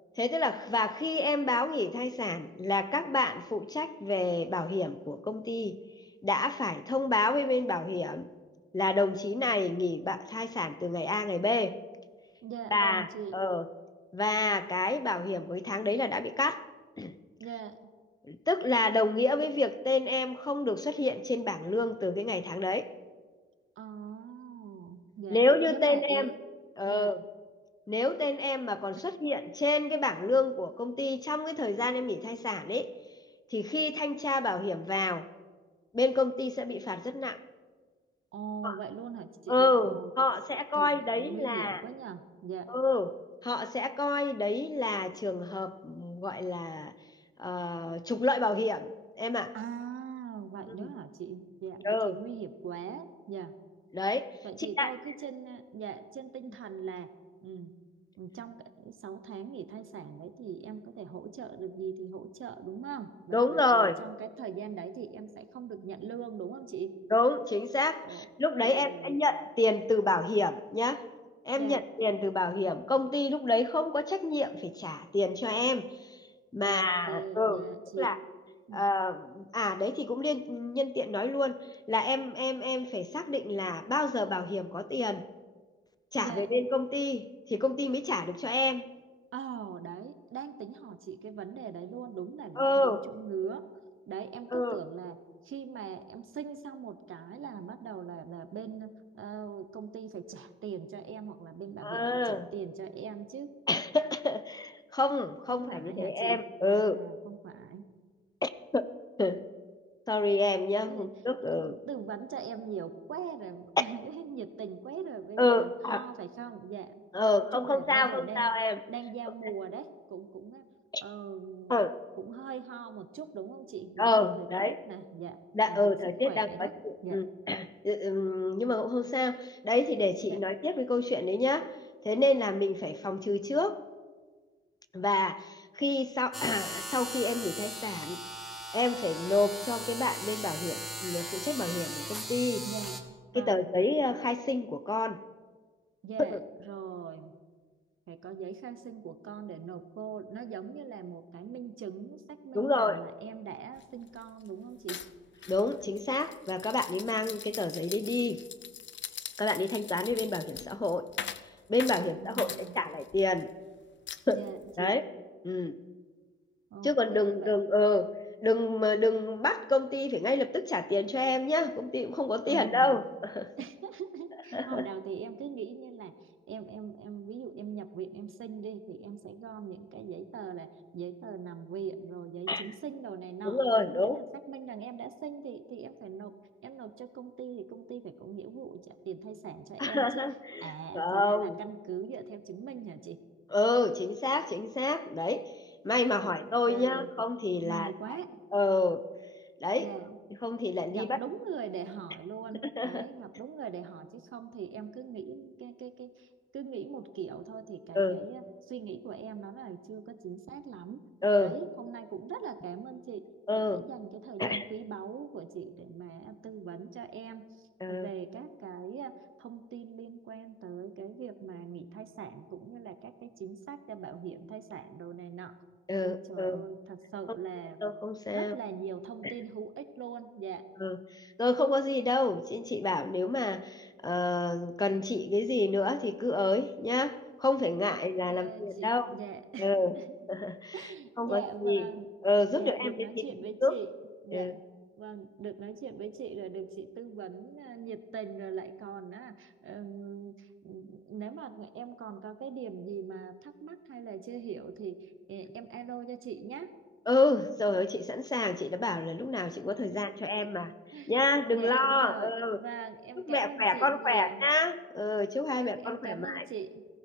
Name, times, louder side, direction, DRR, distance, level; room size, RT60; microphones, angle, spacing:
voice 1, 0.2-5.8 6.2-8.3 8.7-11.8 12.7-13.1 13.3-13.7 14.1-16.7 17.0-17.2 18.3-22.9 25.3-26.3 26.8-27.2 27.9-32.9 33.5-35.3 35.9-37.4 38.6-38.8 39.5-41.8 42.7-43.1 43.4-46.9 47.4-48.9 49.2-49.5 50.8-50.9 51.8-52.1 53.9-54.3 54.6-54.9 63.3-63.9 67.1-71.1 71.5-75.9 76.5-77.6 78.0-78.2 78.7-81.6 81.9-85.3 86.1-88.9 92.6-93.0 94.5-94.8 101.8-102.5 103.7-107.0 108.4-108.9 109.2-109.4 110.1-111.7 113.8-113.9 115.4-116.0 117.1-118.8 120.9-121.0 121.7-122.0 124.0-124.7 125.5-131.7 132.0-133.8 134.9-138.2 138.7-142.6 143.3-145.2 146.3-146.4 152.5-153.0 155.5-158.4 159.4-161.1 161.7-163.5 164.3-164.4 164.8-165.0 165.4-165.8 166.8-168.1 168.4-173.5 174.5-174.9 182.5-182.6 183.4-184.2 189.8-191.6 193.5-195.5 195.8-197.9 198.5-199.0 199.6-199.9 200.4-201.2 202.8-203.0 207.9-208.2 211.2-211.5 213.5-213.8 214.4-214.6 217.8-218.1 225.9-226.6 227.8-228.5 230.8-239.1 239.6-240.0 240.3-240.7 241.2-241.8 242.2-243.2 243.6-243.7 244.3-244.5 257.1-260.7 261.1-262.6 263.3-266.4, left 2 dB, 20° left, 13 dB, 0.6 m, -29 dB
voice 2, 12.4-13.4 17.4-17.8 23.8-25.4 25.7-26.4 26.8-27.1 38.3-42.7 49.5-53.5 54.4-57.1 57.4-57.7 58.2-66.9 68.0-68.3 68.6-69.1 71.5-71.8 76.6-78.1 78.7-78.8 86.2-86.5 89.3-93.6 94.1-95.2 95.4-103.5 105.5-106.4 106.7-107.8 110.9-111.1 111.5-118.5 118.9-120.7 121.0-121.8 122.2-125.4 125.7-126.0 126.2-126.7 127.0-127.2 130.3-130.4 142.6-143.7 146.0-147.3 148.1-155.0 160.2-160.4 161.9-162.8 164.3-165.0 166.7-167.5 172.4-173.0 173.6-186.3 186.6-190.2 190.6-193.2 196.1-196.3 196.7-197.1 197.6-198.3 199.8-200.2 200.9-206.3 206.5-211.0 211.4-213.3 213.5-225.5 226.0-227.8 228.3-230.6 237.9-238.0 238.3-240.0 240.7-242.1 242.5-243.9 244.2-244.6 245.0-256.7 259.8-260.5 260.9-261.1 261.5-264.4 265.5-266.8, right 8 dB, 90° right, 11 dB, 0.9 m, -41 dB
sound 1, 136.3-143.0, equal, ahead, 1.9 m, -39 dB
sound 2, 153.8-153.9 154.1-154.5 154.9-163.4 164.1-164.8, left 9 dB, 65° left, 0.6 m, -42 dB
17.0 x 15.0 x 4.5 m, 1.4 s
wide cardioid pair, 115°, 20 cm